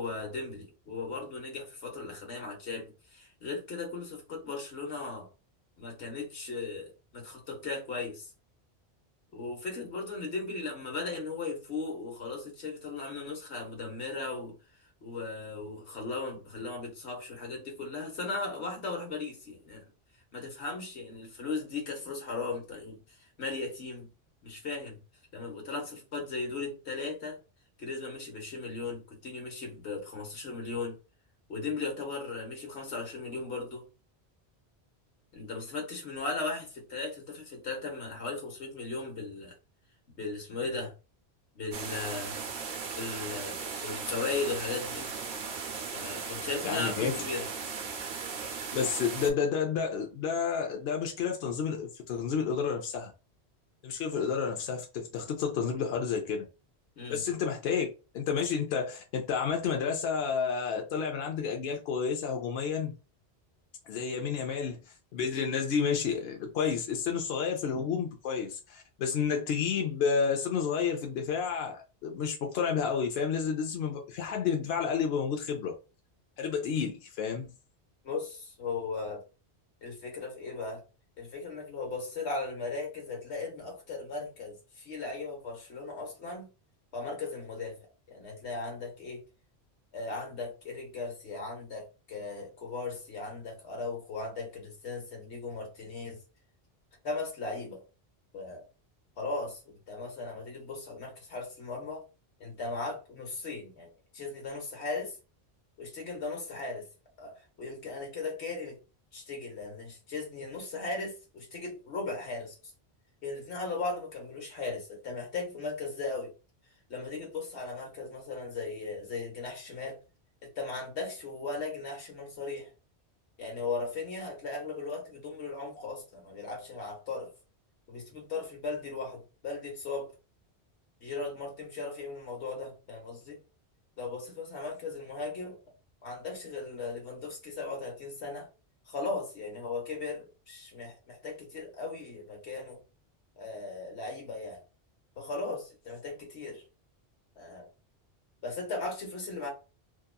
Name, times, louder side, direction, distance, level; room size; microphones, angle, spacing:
voice 1, 0.0-5.3 5.8-8.3 9.3-14.5 15.0-19.8 20.3-24.1 24.4-25.0 25.3-27.4 27.8-31.0 31.5-33.9 35.3-39.5 40.2-40.9 41.5-42.4 42.9-45.1 45.9-47.5 57.0-57.2 78.0-79.2 79.8-80.8 81.2-86.5 86.9-87.8 88.1-89.2 89.9-96.2 97.0-97.8 98.3-98.6 99.2-102.0 102.4-103.9 104.1-105.2 105.8-106.8 107.2-108.8 109.1-112.6 113.2-116.3 116.9-120.0 120.4-122.7 123.4-127.3 127.9-130.1 131.0-133.4 134.0-135.6 136.0-138.5 138.9-142.8 143.4-144.6 145.2-146.6 147.4-147.7 148.4-149.5, left 3 dB, 90° left, 1.3 m, -37 dB
sound 1, 41.7-49.3, right 5 dB, 65° right, 0.8 m, -37 dB
voice 2, 46.6-47.1 48.7-53.1 53.8-56.5 57.1-57.9 58.1-62.9 63.9-64.8 65.1-75.7 76.4-77.5, left 6 dB, 70° left, 0.8 m, -30 dB
2.8 x 2.3 x 2.2 m
omnidirectional pair, 1.1 m